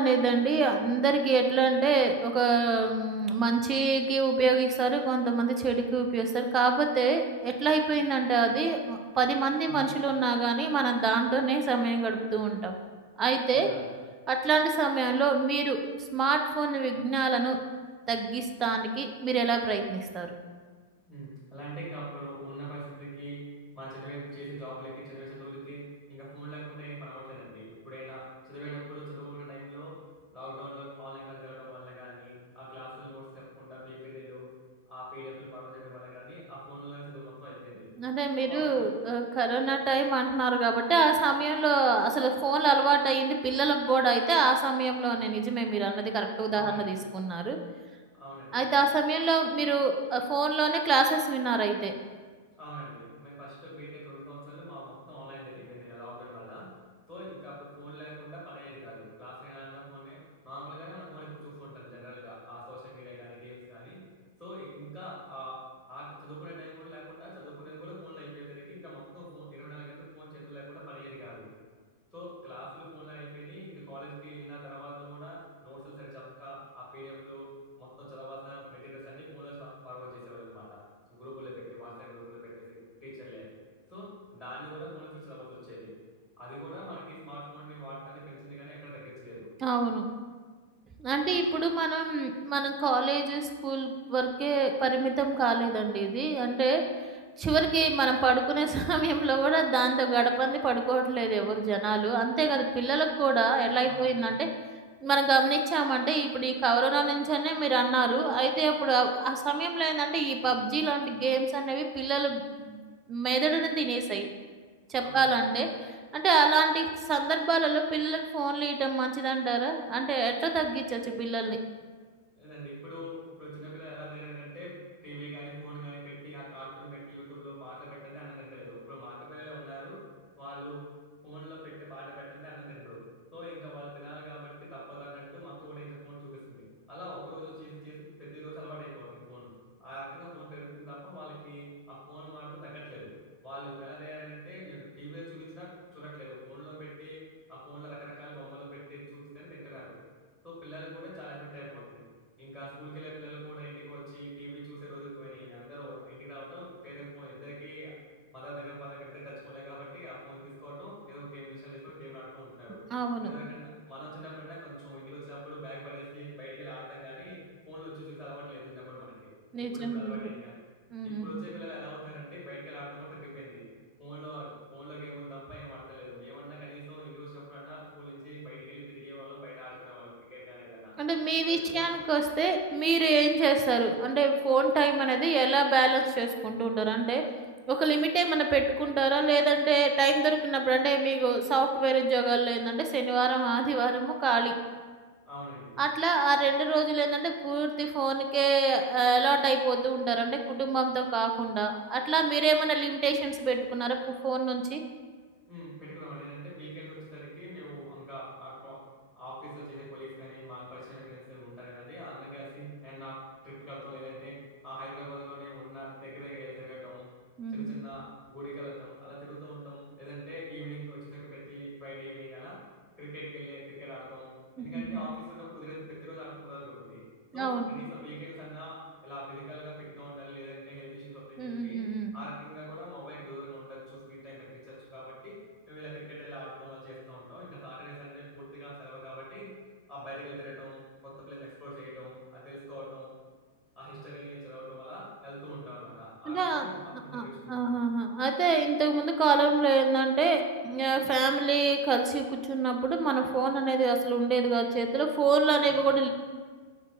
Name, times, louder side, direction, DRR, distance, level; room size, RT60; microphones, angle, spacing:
voice 1, 0.0-12.7 13.2-13.7 14.3-15.8 16.1-17.6 18.1-20.3 38.0-47.6 48.5-51.9 89.6-90.0 91.0-96.8 97.4-104.5 105.0-112.8 113.1-114.3 114.9-121.6 162.9-163.3 169.5-170.1 170.9-171.5 181.0-187.2 187.7-194.5 195.8-204.8 217.4-217.7 224.6-225.0 227.3-227.7 231.4-232.1 246.3-246.7 247.1-256.1, right 4 dB, 25° right, 4 dB, 0.3 m, -26 dB
voice 2, 13.5-13.8 21.1-23.4 23.7-30.0 30.3-34.5 34.9-37.9 38.4-38.9 46.5-47.0 48.1-48.7 49.1-49.2 52.6-56.7 57.1-64.0 64.4-65.6 65.9-71.5 72.1-77.5 77.8-80.8 81.1-83.5 83.9-85.9 86.4-89.5 91.2-91.4 103.8-104.3 115.0-115.5 122.4-124.8 125.0-130.0 130.4-130.8 131.2-133.0 133.3-139.5 139.8-143.1 143.4-147.2 147.5-149.9 150.4-152.0 152.4-157.9 158.3-162.8 163.2-167.4 167.6-169.3 169.6-170.5 171.0-173.6 174.0-180.9 181.4-181.9 195.2-195.8 205.5-208.8 209.2-214.4 214.6-217.1 217.5-222.6 223.0-224.3 224.6-227.0 227.3-231.8 232.1-235.4 235.7-239.5 239.9-243.1 243.7-247.8 255.6-255.8, right 1 dB, 10° left, -9 dB, 1.4 m, -44 dB
2.6 x 2.2 x 3.7 m, 1.4 s
figure-of-eight pair, 100°, 0 cm